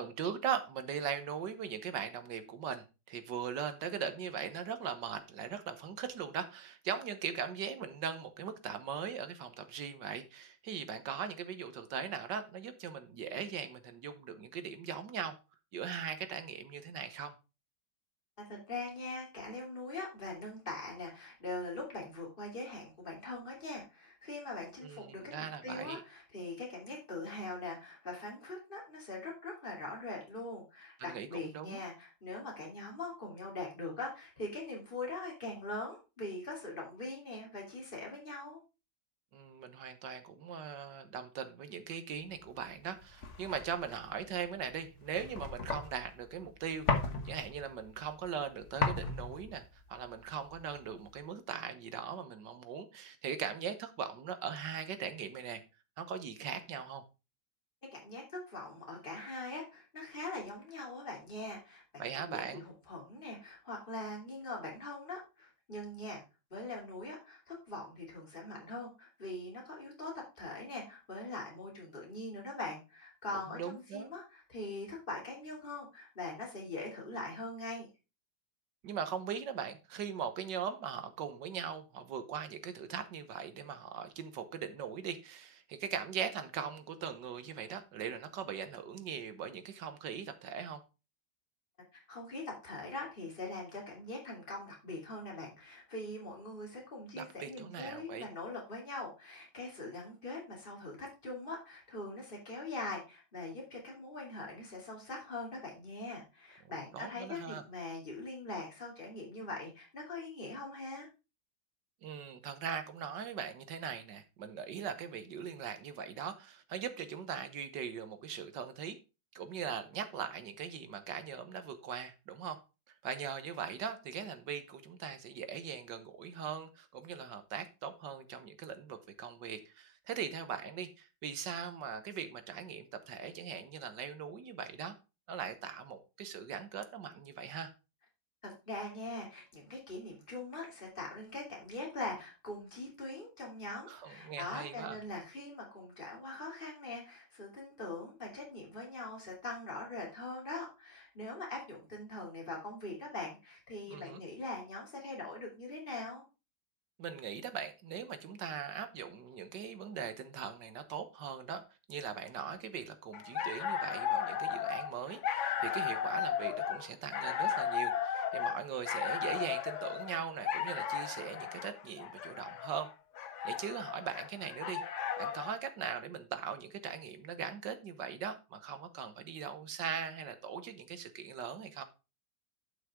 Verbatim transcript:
Tuần trước đó, mình đi leo núi với những cái bạn đồng nghiệp của mình thì vừa lên tới cái đỉnh như vậy nó rất là mệt lại rất là phấn khích luôn đó. Giống như kiểu cảm giác mình nâng một cái mức tạ mới ở cái phòng tập gym vậy. Thế gì bạn có những cái ví dụ thực tế nào đó nó giúp cho mình dễ dàng mình hình dung được những cái điểm giống nhau giữa hai cái trải nghiệm như thế này không? À, thật ra nha, cả leo núi á và nâng tạ nè, đều là lúc bạn vượt qua giới hạn của bản thân á nha. Khi mà bạn chinh phục được Ừm, cái ra mục là tiêu á, vậy. thì cái cảm giác tự hào nè và phấn khích á, nó sẽ rất rất là rõ rệt luôn. Mình Đặc nghĩ biệt cũng đúng. nha, nếu mà cả nhóm á, cùng nhau đạt được á, thì cái niềm vui đó càng lớn vì có sự động viên nè và chia sẻ với nhau. Ừm, mình hoàn toàn cũng, ơ, đồng tình với những cái ý kiến này của bạn đó. Nhưng mà cho mình hỏi thêm cái này đi, nếu như mà mình không đạt được cái mục tiêu, chẳng hạn như là mình không có lên được tới cái đỉnh núi nè, hoặc là mình không có nâng được một cái mức tạ gì đó mà mình mong muốn, thì cái cảm giác thất vọng đó ở hai cái trải nghiệm này nè, nó có gì khác nhau hông? Cái cảm giác thất vọng ở cả hai á, nó khá là giống nhau á bạn nha. Bạn Vậy sẽ hả dễ bị bạn? hụt hẫng nè, hoặc là nghi ngờ bản thân đó. Nhưng nha, với leo núi á, thất vọng thì thường sẽ mạnh hơn vì nó có yếu tố tập thể nè, với lại môi trường tự nhiên nữa đó bạn. Còn Cũng ở trong đúng đó. gym á, thì thất bại cá nhân hơn và nó sẽ dễ thử lại hơn ngay. Nhưng mà không biết đó bạn, khi một cái nhóm mà họ cùng với nhau, họ vượt qua những cái thử thách như vậy để mà họ chinh phục cái đỉnh núi đi, thì cái cảm giác thành công của từng người như vậy đó, liệu là nó có bị ảnh hưởng nhiều bởi những cái không khí tập thể hông? Không khí tập thể đó thì sẽ làm cho cảm giác thành công đặc biệt hơn nè bạn, vì mọi người sẽ cùng chia Đặc sẻ biệt chỗ niềm nào vui và vậy? nỗ lực với nhau. Cái sự gắn kết mà sau thử thách chung á, thường nó sẽ kéo dài và giúp cho các mối quan hệ nó sẽ sâu sắc hơn đó bạn nha. Ồ, Bạn có tốt thấy quá đó cái việc ha! mà giữ liên lạc sau trải nghiệm như vậy nó có ý nghĩa không ha? Ừm, thật ra cũng nói với bạn như thế này nè, mình nghĩ là cái việc giữ liên lạc như vậy đó, nó giúp cho chúng ta duy trì được một cái sự thân thiết, cũng như là nhắc lại những cái gì mà cả nhóm đã vượt qua, đúng hông? Và nhờ như vậy đó, thì các thành viên của chúng ta sẽ dễ dàng gần gũi hơn, cũng như là hợp tác tốt hơn trong những cái lĩnh vực về công việc. Thế thì theo bạn đi, vì sao mà cái việc mà trải nghiệm tập thể chẳng hạn như là leo núi như vậy đó, nó lại tạo một cái sự gắn kết nó mạnh như vậy ha? Thật ra nha, những cái kỷ niệm chung á, sẽ tạo nên cái cảm giác là cùng chí tuyến trong nhóm. Nghe Đó, hay cho quá à. nên là khi mà cùng trải qua khó khăn nè, sự tin tưởng và trách nhiệm với nhau sẽ tăng rõ rệt hơn đó. Nếu mà áp dụng tinh thần này vào công việc đó bạn, thì Ừm bạn hứm. nghĩ là nhóm sẽ thay đổi được như thế nào? Mình nghĩ đó bạn, nếu mà chúng ta áp dụng những cái vấn đề tinh thần này nó tốt hơn đó, như là bạn nói cái việc là cùng chiến tuyến như vậy vào những cái dự án mới, thì cái hiệu quả làm việc nó cũng sẽ tăng lên rất là nhiều. Thì mọi người sẽ dễ dàng tin tưởng nhau này, cũng như là chia sẻ những cái trách nhiệm và chủ động hơn. Vậy chứ hỏi bạn cái này nữa đi, bạn có cách nào để mình tạo những cái trải nghiệm nó gắn kết như vậy đó, mà không có cần phải đi đâu xa hay là tổ chức những cái sự kiện lớn hay không?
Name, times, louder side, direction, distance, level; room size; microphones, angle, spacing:
voice 1, 0.0-15.3 15.7-17.4 24.8-26.0 31.0-31.8 39.3-46.9 47.2-55.6 56.0-57.0 62.0-62.6 73.5-74.1 78.8-90.8 97.1-98.3 106.9-107.6 112.0-119.0 119.3-122.6 123.0-135.0 135.3-137.7 143.9-145.0 153.9-154.2 157.0-161.6 161.9-172.9 173.4-174.8 175.2-181.8, right 7 dB, 85° right, 1.7 m, -40 dB
voice 2, 18.4-38.6 57.9-66.2 66.5-77.9 92.1-111.1 138.4-156.2, left 2 dB, 30° left, 3.0 m, -42 dB
sound 1, 42.3-51.3, left 4 dB, 45° left, 1.5 m, -38 dB
sound 2, 163.1-175.6, left 9 dB, 65° left, 0.7 m, -35 dB
11.5 x 5.9 x 3.6 m
omnidirectional pair, 1.9 m